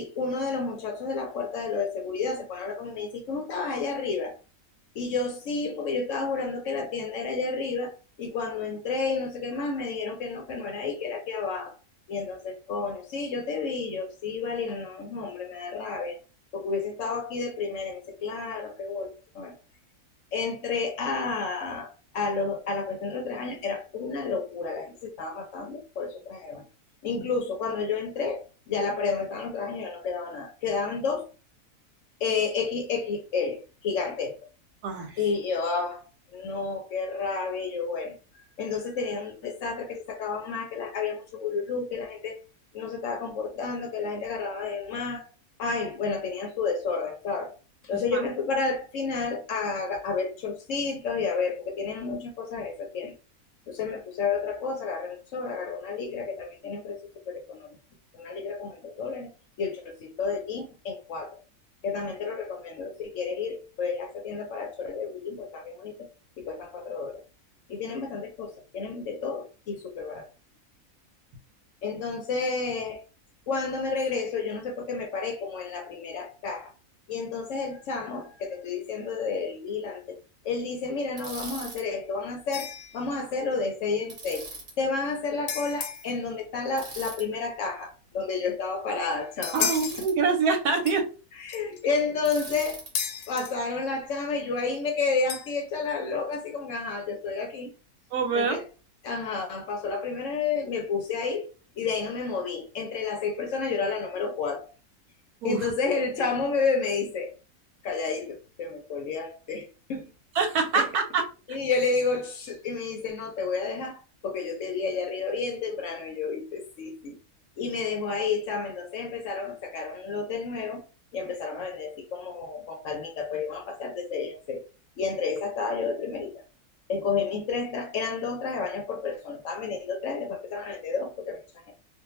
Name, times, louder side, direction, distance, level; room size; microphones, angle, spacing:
voice 1, 0.0-4.4 4.9-11.8 12.1-16.2 16.5-19.5 20.3-26.6 27.0-31.3 32.2-34.4 35.2-38.2 38.6-42.4 42.7-45.3 45.6-47.5 47.8-53.1 53.7-57.0 57.3-57.8 58.1-59.3 59.6-61.4 61.8-65.9 66.4-67.2 67.7-70.3 71.8-73.0 73.5-76.7 77.1-80.2 80.4-84.5 84.8-89.8 91.4-92.8 93.3-97.7 98.3-98.6 99.0-101.5 101.8-104.7 105.4-107.3 107.8-110.1 110.7-110.9 111.5-117.2 117.6-120.8 121.1-124.6 125.0-126.4 126.9-131.7, left 4 dB, 65° left, 0.9 m, -31 dB
voice 2, 34.8-35.2 48.1-48.2 89.5-91.0 98.1-98.6 105.4-105.7 110.4-111.2, right 4 dB, 80° right, 1.2 m, -25 dB
Bicycle, 81.2-81.8 84.1-84.7 86.8-87.2 89.5-90.1 92.2-92.9, right 3 dB, 50° right, 1.1 m, -40 dB
sound 1, 82.5-83.1 85.5-86.2 89.1-90.0 90.8-91.0 91.5-91.8 93.0-93.6 95.3-95.8, left 7 dB, 85° left, 1.1 m, -33 dB
2.6 x 2.4 x 3.0 m
omnidirectional pair, 1.6 m